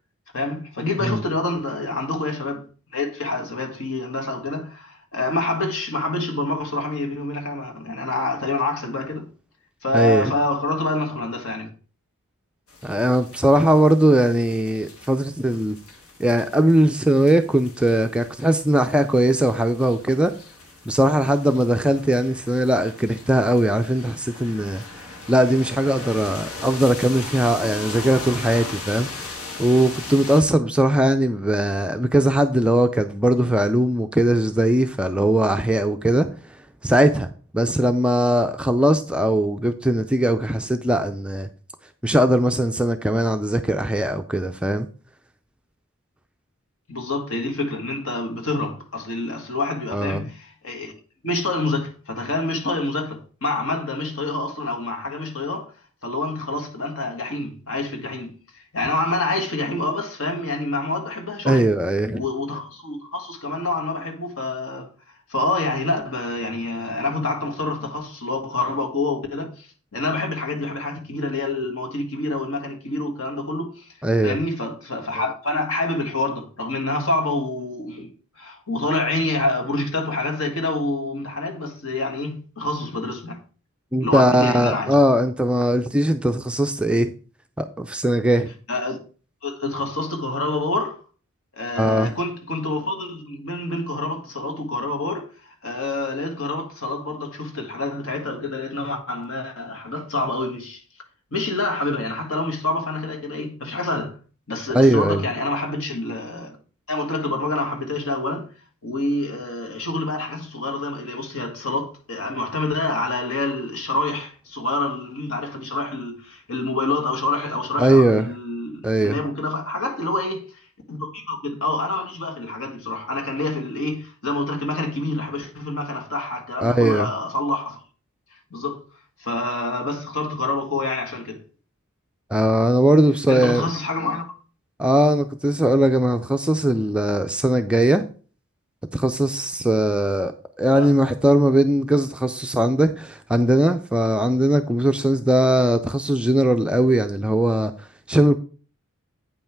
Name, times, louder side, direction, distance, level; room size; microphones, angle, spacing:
voice 1, 0.3-2.7 2.9-9.2 9.8-11.7 46.9-50.9 51.2-55.7 56.0-61.7 62.1-64.9 65.3-73.9 74.2-78.1 78.4-83.4 84.0-84.9 88.7-89.0 89.4-91.0 91.5-95.3 95.6-100.8 101.3-104.1 104.5-106.6 106.9-108.5 108.8-120.4 120.9-127.8 128.5-128.8 129.2-131.4 133.3-134.3 140.7-140.9, left 2 dB, 65° left, 1.7 m, -27 dB
voice 2, 9.9-10.3 12.8-15.8 16.2-20.3 20.9-24.8 25.3-29.3 29.6-36.3 36.8-37.3 37.5-41.5 42.0-44.9 49.9-50.3 61.4-62.2 74.0-74.4 83.9-87.1 87.6-88.5 91.8-92.1 104.7-105.2 117.8-118.3 118.8-119.2 126.6-127.1 132.3-133.7 134.8-138.0 138.9-147.7 148.1-148.4, right 1 dB, 5° right, 0.3 m, -19 dB
sound 1, 12.7-30.4, left 3 dB, 85° left, 1.6 m, -38 dB
8.6 x 5.6 x 4.4 m
head